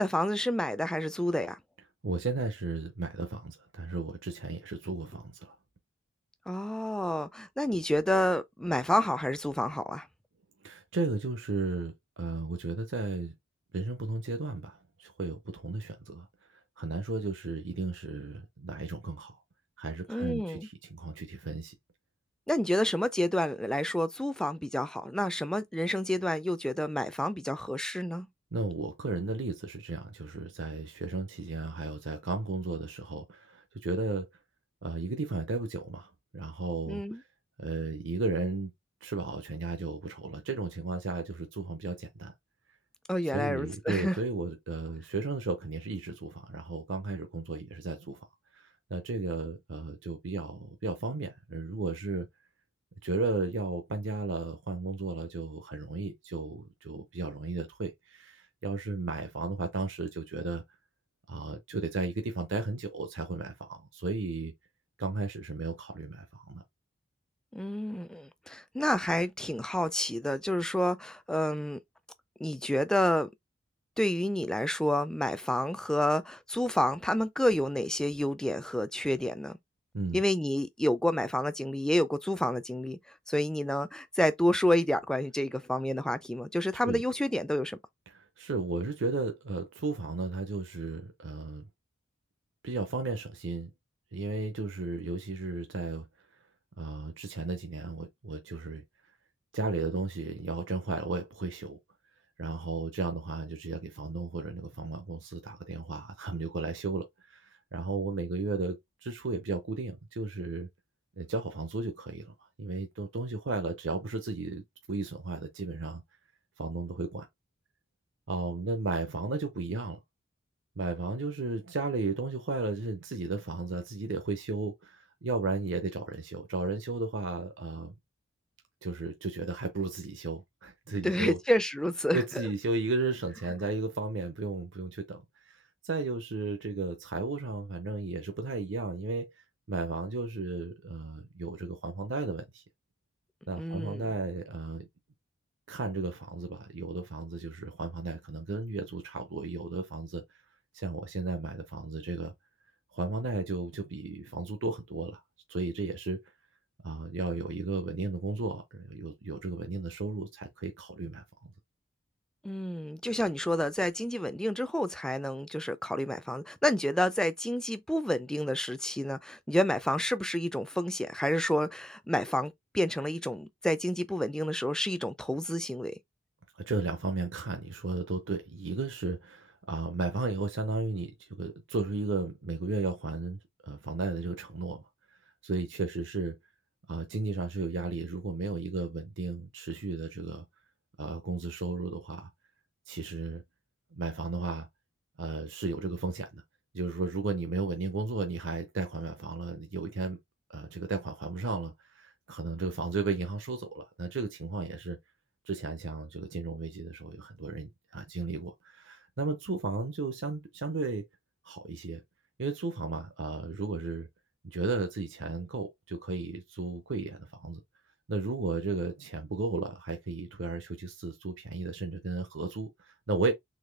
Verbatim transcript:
那房子是买的还是租的呀？我现在是买的房子，但是我之前也是租过房子了。哦，那你觉得买房好还是租房好啊？这个就是，呃，我觉得在人生不同阶段吧，会有不同的选择，很难说就是一定是哪一种更好，还是看具嗯，体情况具体分析。那你觉得什么阶段来说租房比较好？那什么人生阶段又觉得买房比较合适呢？那我个人的例子是这样，就是在学生期间，还有在刚工作的时候，就觉得，呃，一个地方也待不久嘛，然后，嗯，呃，一个人吃饱全家就不愁了。这种情况下，就是租房比较简单。哦，原所来如此。以对，所以我呃学生的时候肯定是一直租房，然后刚开始工作也是在租房。那这个呃就比较比较方便。呃如果是觉着要搬家了、换工作了，就很容易，就就比较容易的退。要是买房的话，当时就觉得啊、就得在一个地方待很久才会买房，所以刚开始是没有考虑买房的。嗯，那还挺好奇的，就是说，嗯，你觉得对于你来说，买房和租房，他们各有哪些优点和缺点呢？因嗯。为你有过买房的经历，也有过租房的经历，所以你能再多说一点儿关于这个方面的话题吗？就是他们的是。优缺点都有什么？是，我是觉得，呃，租房呢，它就是，呃，比较方便省心。因为就是尤其是在，呃，之前的几年，我我就是家里的东西要真坏了，我也不会修。然后这样的话就直接给房东或者那个房管公司打个电话，他们就过来修了。然后我每个月的支出也比较固定，就是，呃，交好房租就可以了嘛。因为东东西坏了，只要不是自己故意损坏的，基本上房东都会管。哦，那买房的就不一样了。买房就是家里东西坏了，这是自己的房子，自己得会修，要不然也得找人修。找人修的话，呃，就是就觉得还不如自己修，自己对，修确实如此。对，自己修，一个是省钱，再一个方便，不用不用去等。再就是这个财务上反正也是不太一样，因为买房就是，呃，有这个还房贷的问题。那还房嗯，贷，呃，看这个房子吧，有的房子就是还房贷可能跟月租差不多，有的房子像我现在买的房子，这个还房贷就就比房租多很多了。所以这也是，啊，要有一个稳定的工作，有有这个稳定的收入才可以考虑买房子。嗯，就像你说的，在经济稳定之后才能就是考虑买房子。那你觉得在经济不稳定的时期呢，你觉得买房是不是一种风险？还是说买房变成了一种在经济不稳定的时候是一种投资行为？这两方面看，你说的都对。一个是，啊，买房以后相当于你这个做出一个每个月要还，呃，房贷的这个承诺嘛。所以确实是，啊，经济上是有压力，如果没有一个稳定持续的这个，呃，工资收入的话，其实买房的话，呃，是有这个风险的。就是说如果你没有稳定工作，你还贷款买房了，有一天，呃，这个贷款还不上了，可能这个房子就被银行收走了。那这个情况也是之前像这个金融危机的时候有很多人，啊，经历过。那么租房就相相对好一些，因为租房嘛，呃，如果是你觉得自己钱够，就可以租贵一点的房子。那如果这个钱不够了，还可以退而求其次，租便宜的，甚至跟人合租。那我也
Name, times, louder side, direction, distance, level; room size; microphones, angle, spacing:
voice 1, 0.0-1.6 6.5-10.1 20.1-20.7 22.5-28.3 36.9-37.2 43.1-44.2 67.5-71.8 72.4-73.3 74.0-79.6 80.1-83.0 83.3-87.8 131.0-132.4 143.6-144.1 162.4-175.9, left 1 dB, 5° left, 0.3 m, -29 dB
voice 2, 2.0-5.5 10.6-13.4 13.7-16.3 16.8-19.4 19.8-21.7 28.5-34.3 34.8-37.2 37.6-38.7 39.0-42.3 43.3-48.3 48.5-52.3 53.0-60.6 61.3-64.5 65.0-66.6 79.9-80.2 86.8-87.0 88.1-91.7 92.6-93.7 94.1-96.1 96.8-98.8 99.5-101.8 102.4-110.7 111.2-114.6 114.9-116.0 116.6-117.3 118.3-120.0 120.8-127.9 128.8-131.4 132.1-139.3 139.7-142.6 143.5-144.9 145.7-150.2 150.7-152.3 152.9-155.2 155.5-156.2 156.8-161.5 176.5-183.4 183.6-184.8 185.4-186.4 186.9-190.4 191.0-192.3 192.9-193.4 193.9-194.7 195.2-196.4 196.7-200.2 200.5-205.0 205.5-211.0 211.4-212.0 212.4-214.1 214.4-217.6 218.1-223.3, right 3 dB, 70° right, 0.6 m, -34 dB
4.1 x 2.9 x 3.2 m
head